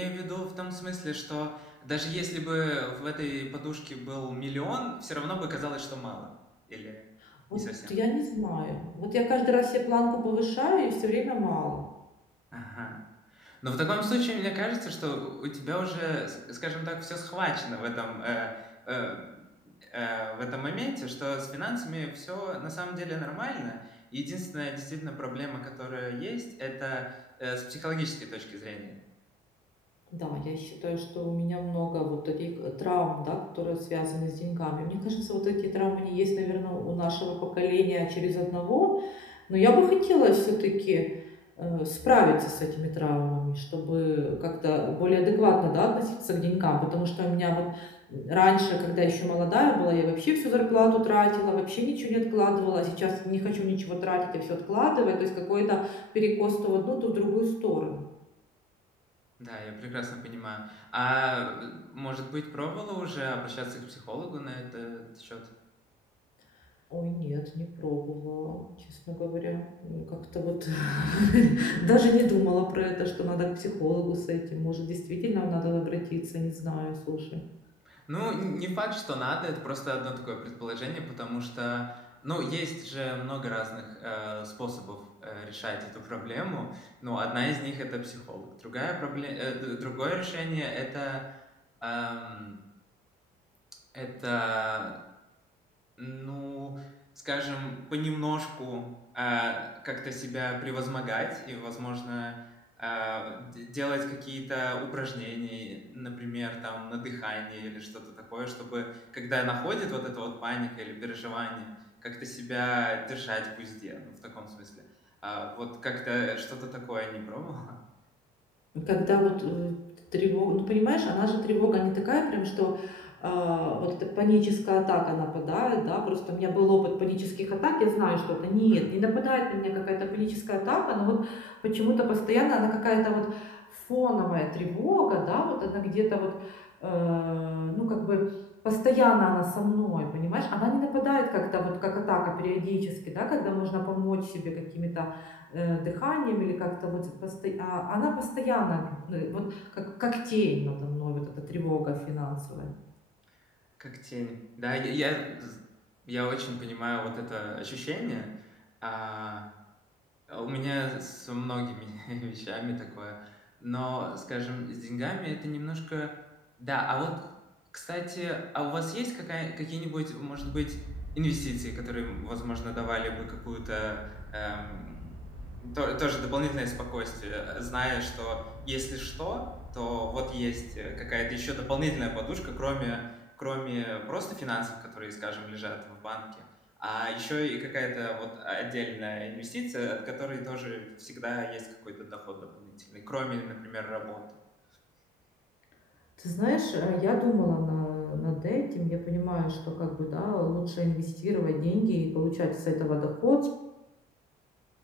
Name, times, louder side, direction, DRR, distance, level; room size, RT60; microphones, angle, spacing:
voice 1, 0.0-6.3 6.7-7.0 7.5-7.9 12.5-13.0 13.3-19.3 19.8-27.1 27.4-28.9 59.4-65.5 77.9-91.2 91.8-92.6 93.9-95.0 96.0-96.9 97.2-102.4 102.8-108.0 108.3-111.7 112.0-114.7 115.2-117.8 153.8-155.6 156.0-159.5 160.3-166.1 166.6-167.3 167.7-170.8 171.2-175.1 175.6-179.5 179.7-183.0 183.4-186.2 186.8-194.2, equal, ahead, 0 dB, 0.4 m, -34 dB
voice 2, 7.9-11.8 30.1-41.1 41.6-58.0 66.9-70.0 70.3-77.4 118.9-119.7 120.1-133.6 133.9-138.2 138.6-149.7 150.0-151.2 151.5-152.7 196.2-203.5, left 2 dB, 55° left, 3 dB, 0.4 m, -27 dB
sound 1, 170.3-182.9, equal, 90° right, 0.5 m, -42 dB
2.8 x 2.2 x 2.4 m, 0.96 s
cardioid pair, 110°, 17 cm